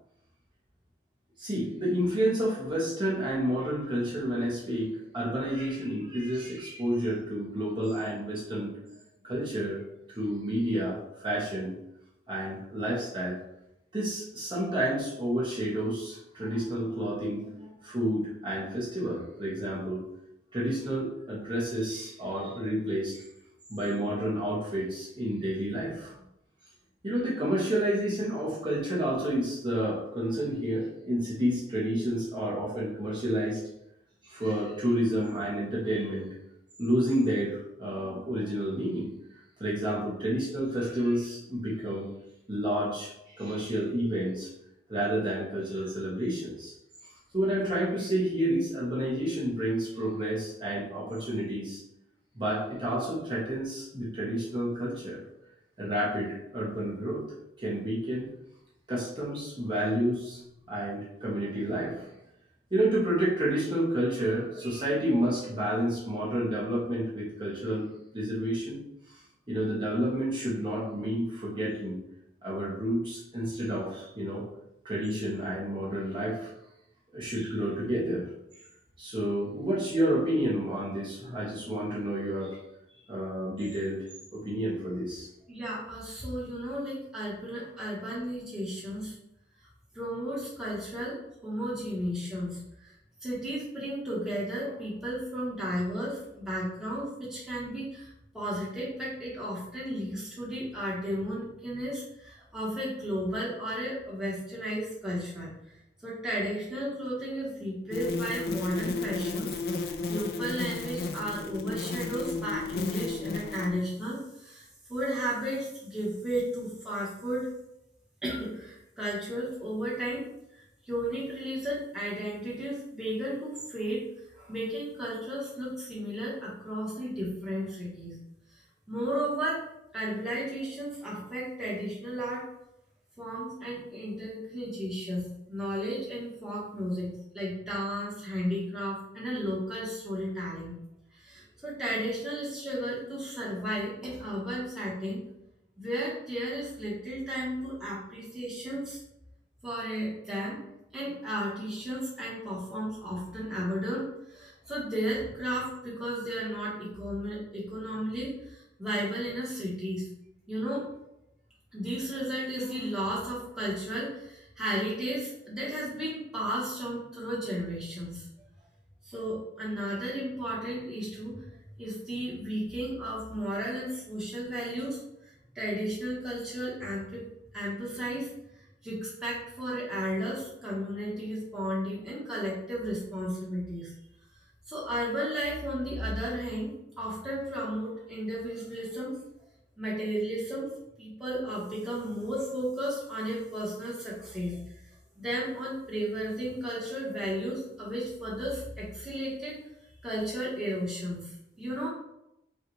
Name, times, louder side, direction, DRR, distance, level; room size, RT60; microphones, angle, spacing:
voice 1, 1.4-4.9 5.1-8.7 9.2-9.8 10.1-11.0 11.2-11.7 12.3-13.4 13.9-20.0 20.5-23.2 23.7-26.1 27.0-33.6 34.2-36.3 36.8-39.1 39.6-42.1 42.5-44.5 44.9-46.7 47.3-51.8 52.3-55.2 55.8-57.2 57.6-58.3 58.9-60.4 60.7-62.1 62.7-67.9 68.1-68.8 69.1-69.2 69.5-72.0 72.4-74.4 74.8-76.5 77.1-78.3 79.0-82.6 83.1-84.0 84.3-85.3, right 1 dB, 25° right, -7 dB, 1.0 m, -30 dB
voice 2, 85.5-89.2 89.9-92.9 93.2-105.5 106.0-117.5 118.2-120.3 120.8-124.1 124.4-128.2 128.9-129.7 129.9-132.5 133.2-140.8 141.1-145.2 145.8-149.0 149.6-150.6 150.9-160.1 160.5-160.9 161.7-168.3 169.0-171.5 171.8-177.3 177.5-178.3 178.8-183.9 184.7-189.2 189.8-190.7 191.0-194.6 195.2-199.6 200.0-201.9, equal, 5° right, -8 dB, 1.1 m, -34 dB
sound 1, 107.9-113.7, left 3 dB, 60° left, 0.4 m, -33 dB
5.4 x 2.5 x 3.1 m, 0.83 s
head